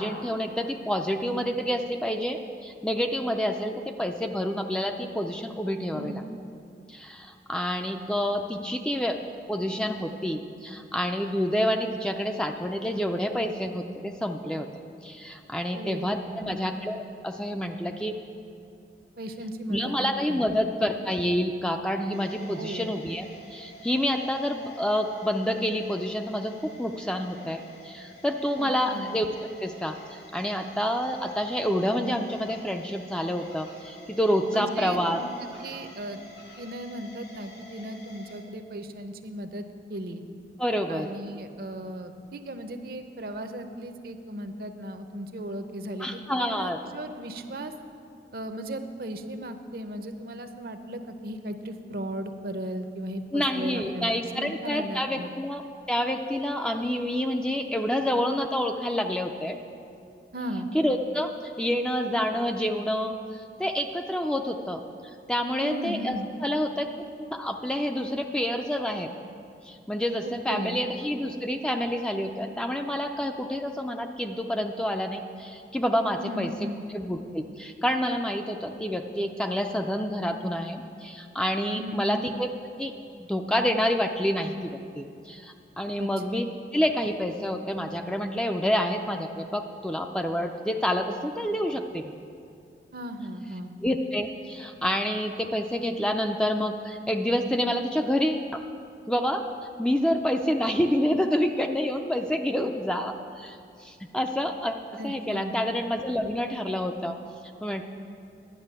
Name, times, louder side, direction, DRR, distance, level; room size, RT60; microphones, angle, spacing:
voice 1, 0.0-6.2 6.9-9.2 9.5-14.7 15.0-18.2 19.7-29.3 29.6-35.2 40.6-41.1 46.0-46.8 53.3-55.6 55.9-59.6 60.7-64.8 65.3-69.1 69.6-82.5 82.8-82.9 83.3-86.5 86.7-92.1 93.8-98.6 99.1-99.4 99.8-104.8 105.0-107.2 107.6-107.8, equal, 5° left, 4 dB, 0.4 m, -28 dB
voice 2, 5.9-6.3 15.7-16.7 19.2-19.9 20.3-20.5 22.6-22.9 28.6-29.2 34.5-35.3 35.6-36.2 36.6-40.2 40.9-47.7 48.3-55.3 58.1-58.2 60.3-60.7 65.6-66.3 70.2-70.8 76.2-76.8 81.7-82.2 86.0-86.1 92.9-93.7 105.0-105.6, right 1 dB, 55° right, 8 dB, 0.7 m, -36 dB
sound 1, 22.1-38.4, equal, 85° left, 2.0 m, -49 dB
10.5 x 5.9 x 8.9 m, 2.4 s
head